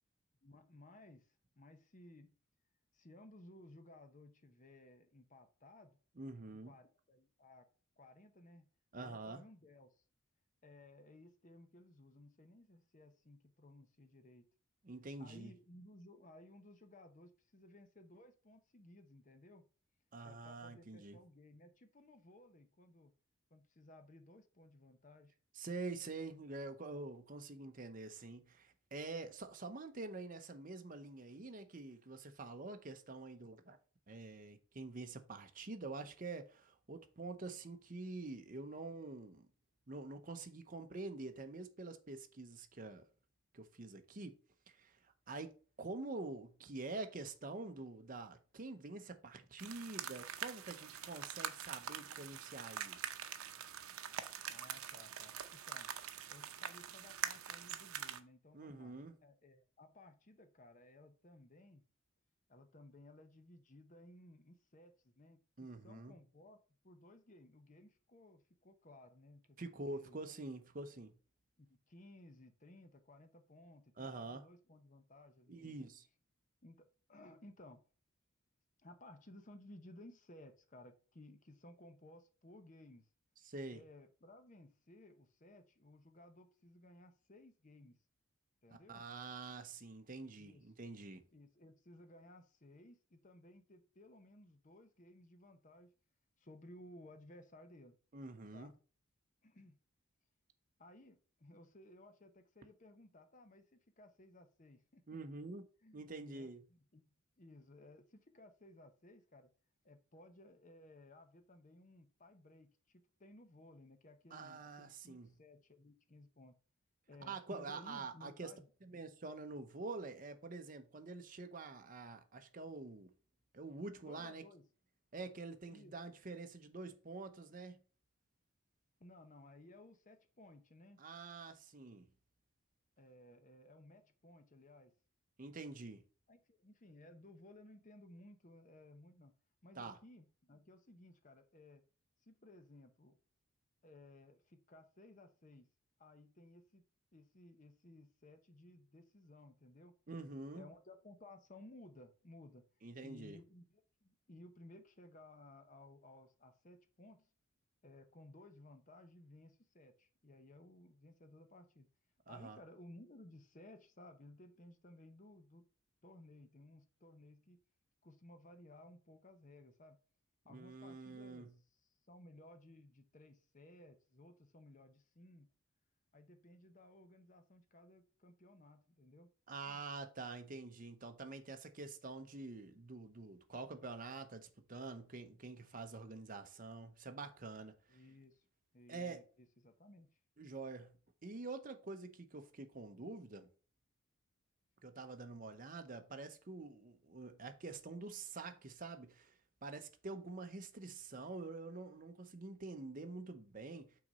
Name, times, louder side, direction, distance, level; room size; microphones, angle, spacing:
voice 1, 0.4-2.4 2.9-6.0 6.6-7.7 8.0-8.7 8.9-10.0 10.6-14.5 15.2-19.6 20.2-23.1 23.5-25.4 54.5-55.9 56.3-59.0 59.2-61.8 62.5-66.6 66.8-69.6 69.9-70.2 71.6-75.8 76.6-77.8 78.8-83.1 83.7-88.0 88.6-89.0 90.4-90.7 91.3-95.9 96.4-98.0 98.5-98.8 99.4-99.8 100.8-105.0 105.8-109.5 109.8-116.5 117.1-118.7 124.0-124.7 125.7-126.0 129.0-131.0 133.0-134.9 136.3-139.3 139.6-141.8 142.2-143.2 143.8-145.7 146.0-146.8 147.1-149.9 150.5-152.6 153.0-157.3 157.8-161.9 162.3-165.6 166.0-167.6 168.0-170.0 170.5-171.5 172.1-175.5 176.1-179.3 179.6-179.8 187.9-188.4 188.7-190.1, left 1 dB, 35° left, 0.7 m, -59 dB
voice 2, 6.2-6.7 8.9-9.4 14.8-15.5 20.1-21.2 25.5-33.8 34.1-39.5 39.9-43.0 43.5-44.4 44.7-53.1 58.5-59.1 65.6-66.1 69.6-71.1 74.0-74.4 75.5-76.1 83.4-83.8 88.7-91.2 98.1-98.7 105.1-105.7 105.9-106.6 114.3-115.3 117.3-118.5 118.8-123.1 123.5-124.4 125.1-127.8 131.0-132.1 135.4-136.0 139.7-140.0 150.1-150.7 152.8-153.4 162.3-162.6 170.5-171.5 179.5-187.8 188.9-189.2 190.4-191.0 191.2-193.5 194.8-199.4 199.6-203.9, right 3 dB, 40° right, 0.7 m, -47 dB
rain drips on wet leaves, 49.6-58.2, right 9 dB, 85° right, 0.7 m, -44 dB
5.9 x 3.9 x 5.3 m
head